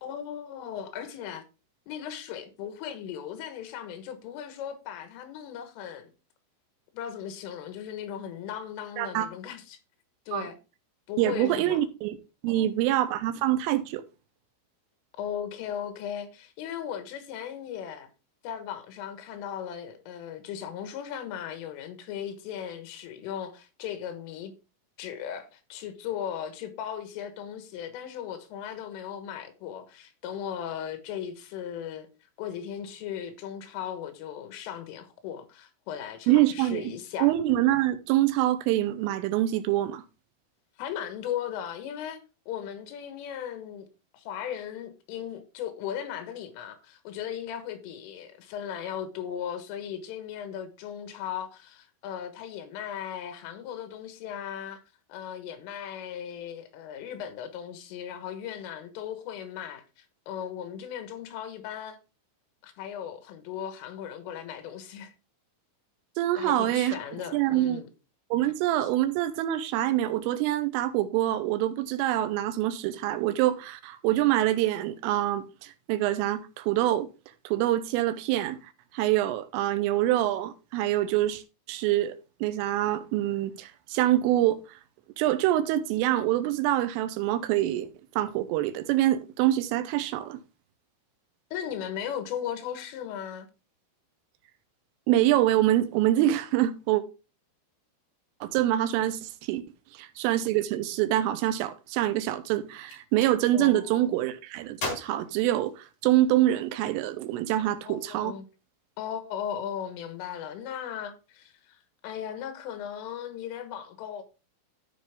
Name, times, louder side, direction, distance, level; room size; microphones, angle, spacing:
voice 1, 0.0-1.4 1.9-6.1 6.9-9.8 10.3-10.6 11.1-11.9 12.5-13.0 15.2-18.1 18.4-24.5 25.0-32.1 32.4-37.3 40.8-42.2 42.5-43.9 44.1-54.8 55.1-62.0 62.6-65.1 66.4-67.9 68.8-68.9 91.5-93.5 103.5-104.2 107.8-108.5 109.0-114.2, left 9 dB, 80° left, 3.8 m, -37 dB
voice 2, 11.2-12.2 12.4-14.0 36.3-36.9 37.2-40.0 66.2-67.0 67.3-67.8 68.3-77.1 77.4-78.6 78.9-81.4 81.7-82.1 82.4-84.6 85.2-87.9 88.2-90.4 95.1-97.0 98.4-99.6 100.0-108.3, right 14 dB, 90° right, 3.3 m, -25 dB
Gunshot gunfire, 102.7-103.3 104.7-106.2, left 2 dB, 35° left, 4.3 m, -37 dB
14.5 x 5.2 x 3.5 m
omnidirectional pair, 5.8 m